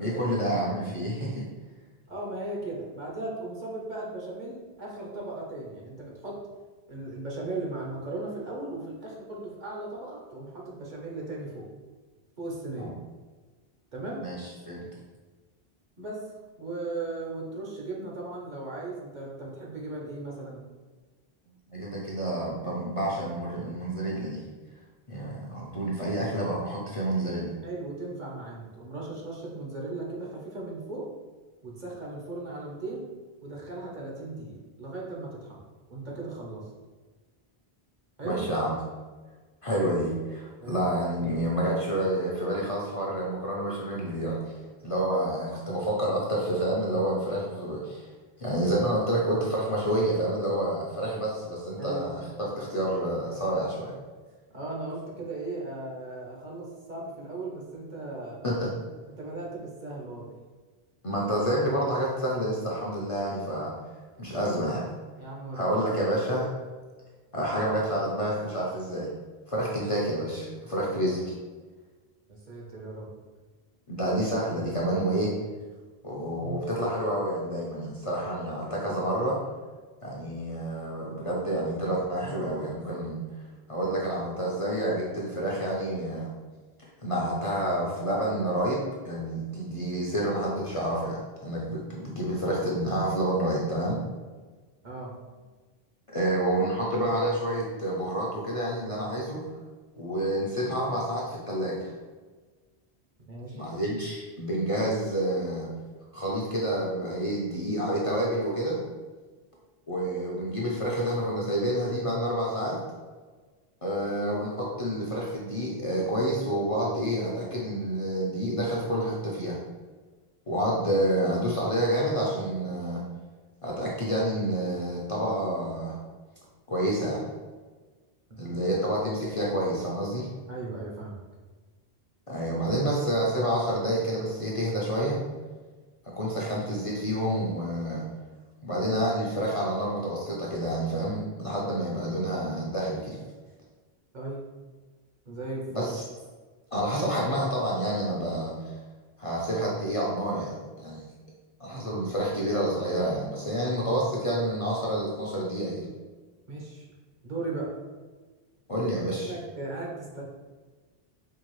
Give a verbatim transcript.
ايه كل ده يا عم في ايه؟ اه، ما هي كده. بعدها تقوم صابب بقى البشاميل اخر طبقة تاني. يعني انت بتحط ال- البشاميل مع المكرونة في الاول، وفي الاخر برضو في اعلى طبقة تقوم حاطط بشاميل تاني فوق، فوق الصينية. اه، تمام. ماشي فهمت. بس و... وترش جبنة طبعا لو عايز. انت انت بتحب جبن ايه مثلا؟ كده كده ب- بعشق المر- الموزاريلا دي، يعني على طول في اي اكله ب- بحط فيها موزاريلا. حلو، تنفع معانا. تقوم رشش رشة موتزاريلا كده خفيفة من فوق، وتسخن الفرن على ميتين، ودخلها ثلاثين دقيقة لغاية اما تتحمر، وانت كده خلصت. حلو. ماشي يا عم، حلوه دي. لا جميل. يعني ما جاتش في بالي خالص حوار المكرونه بشاميل دي، يعني اللي هو يعني كنت بفكر اكتر في فاهم اللي هو الفراخ، يعني زي ما انا قلت لك قلت فراخ مشويه، فاهم اللي هو فراخ بس بس انت ايوه. اخترت اختيار صايع شويه. اه، انا قلت كده ايه، آه، اخلص الصعب في الاول، بس انت انت بدأت بالسهل واضح. ما انت سايب لي برضه حاجات سهله لسه الحمد لله يعني، فمش ازمه يعني. يا عم هقول وريني. لك يا باشا، حاجه ما جاتش على دماغك مش عارف ازاي. فراخ كنتاكي يا باشا، فراخ كريسبي. يا ساتر يا رب. ده دي سهله دي كمان وايه، وبتطلع حلوه قوي يعني دايما، يعني الصراحه يعني عملتها كذا مره يعني، آه، بجد يعني طلعت معايا حلوه قوي يعني. ممكن اقول لك انا عملتها ازاي. جبت الفراخ يعني، آه، نقعتها في لبن رايب، يعني دي, دي سر محدش يعرفه يعني، انك بت- بتجيب الفراخ تنقعها في لبن رايب تمام. اه. آه، ونحط بقى عليها شويه بهارات وكده يعني اللي انا عايزه، ونسيبها اربع ساعات في التلاجة. ماشي. بعدين بنجهز آه، خليط كده بيبقى ايه، دقيق عليه توابل وكده، و- وبنجيب الفراخ اللي احنا كنا سايبينها دي بقى لنا اربع ساعات. آه وبنحط الفراخ في الدقيق آه كويس، وبقعد ايه اتاكد ان الدقيق دخل في كل حته فيها، واقعد آه ادوس عليها جامد عشان آه اتاكد يعني ان آه، الطبقه كويسه يعني، اللي هي الطبقه تمسك فيها كويس، فاهم قصدي. ايوه ايوه فاهمك. آه وبعدين بس اسيبها عشر دقايق كده بس ايه تهدى شويه، اكون سخنت الزيت فيهم، و- وبعدين اقلي الفراخ على نار متوسطه كده يعني فاهم، لحد ما يبقى لونها ذهبي كده. طيب، زي الفل. بس على حسب حجمها طبعا يعني، انا بقى هسيبها قد ايه على النار يعني يعني على حسب الفراخ كبيره ولا صغيره يعني، بس يعني المتوسط يعني من عشرة ل اتناشر دقيقه كده. ماشي، دوري بقى. قول لي يا بما باشا. انك قاعد تستنى،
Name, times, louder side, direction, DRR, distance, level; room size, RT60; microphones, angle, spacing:
voice 1, 0.0-1.4 12.8-12.9 14.2-14.4 14.6-14.9 21.7-24.4 25.1-27.5 38.2-38.7 39.6-44.6 44.8-48.1 48.4-53.9 58.4-58.7 61.0-63.7 64.2-64.8 65.5-66.5 67.3-69.1 69.5-71.3 73.9-75.3 76.0-79.4 80.0-83.2 83.7-86.3 87.0-94.0 96.1-99.4 100.0-101.9 103.5-105.7 106.1-108.8 109.9-112.8 113.8-119.6 120.5-123.0 123.6-126.0 126.7-127.2 128.4-130.3 132.3-135.2 136.1-138.0 138.6-143.2 145.7-146.0 146.7-148.8 149.2-151.1 151.6-155.9 158.7-159.3, right 1 dB, 40° left, -5 dB, 0.6 m, -28 dB
voice 2, 2.1-6.4 6.9-11.7 12.4-12.9 13.9-14.3 16.0-16.3 16.6-20.6 27.6-31.1 31.6-33.1 33.4-35.6 35.9-36.7 38.2-38.4 40.6-40.8 51.8-52.1 54.5-58.4 59.1-60.3 65.2-65.8 72.3-73.1 76.4-76.5 94.8-95.2 103.3-103.6 128.3-128.5 130.5-131.2 144.1-144.4 145.3-146.0 151.7-152.0 156.5-156.9 157.2-157.8 159.3-160.2, right 2 dB, 50° right, -3 dB, 0.8 m, -37 dB
4.5 x 2.4 x 3.0 m, 1.3 s
omnidirectional pair, 1.0 m